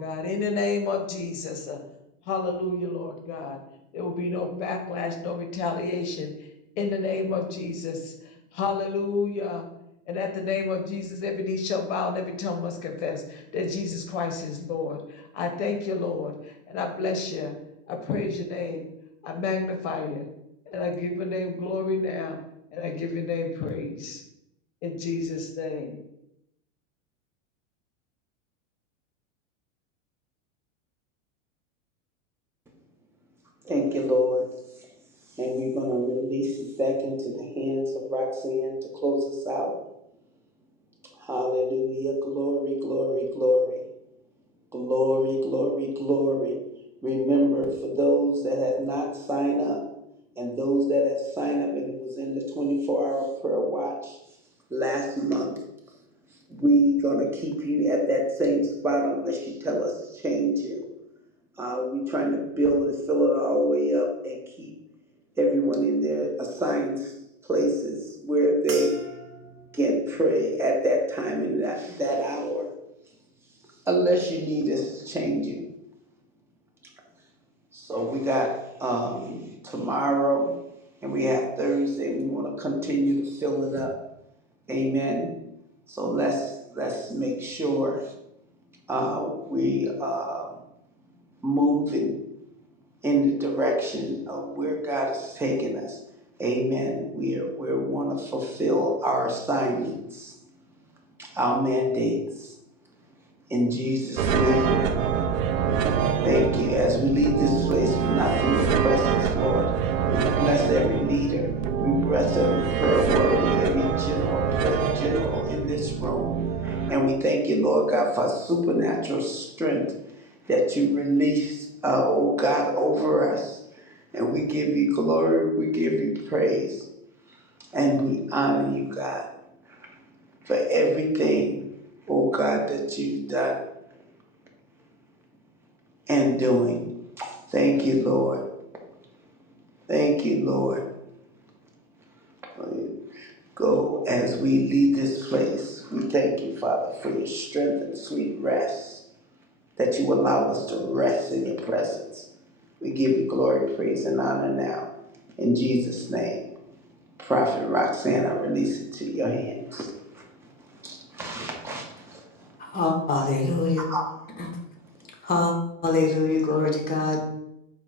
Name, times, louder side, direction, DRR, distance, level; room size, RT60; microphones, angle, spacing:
voice 1, 0.0-1.8 2.3-3.6 3.9-6.3 6.8-9.7 10.1-17.5 17.9-18.9 19.2-20.3 20.7-22.4 22.7-24.2 24.8-26.0, left 4 dB, 65° left, 5 dB, 0.7 m, -30 dB
voice 2, 33.6-34.6 35.4-39.8 41.2-43.8 44.7-46.7 47.0-49.8 50.4-54.2 54.7-55.5 56.5-60.8 61.6-64.7 65.4-67.1 67.5-69.0 69.7-72.7 73.9-75.7 77.7-80.6 81.0-84.0 84.7-85.4 85.9-88.1 88.9-90.6 91.4-92.2 93.0-96.0 96.4-100.3 101.2-102.5 103.5-104.9 106.2-111.5 111.8-116.3 116.6-119.9 120.5-123.6 124.1-126.9 127.7-129.3 129.7-129.8 130.4-131.6 132.1-133.6 136.1-136.9 137.2-138.5 139.9-140.9 142.4-143.3 143.6-149.0 149.8-152.2 152.8-154.9 155.4-156.5 157.2-159.9 160.1-160.3 160.7-162.2 163.8-164.1, equal, 5° right, 1 dB, 0.6 m, -25 dB
sound 1, 68.7-73.2 73.6-74.2 74.8-75.0, right 4 dB, 40° right, 0.8 m, -45 dB
sound 2, 104.2-116.9, right 7 dB, 85° right, 0.5 m, -25 dB
voice 3, 162.6-163.8 164.4-164.5 165.2-165.5 165.8-167.2, left 3 dB, 25° left, 1 dB, 0.9 m, -24 dB
4.3 x 2.1 x 3.9 m, 0.81 s
hypercardioid pair, 110°, 39 cm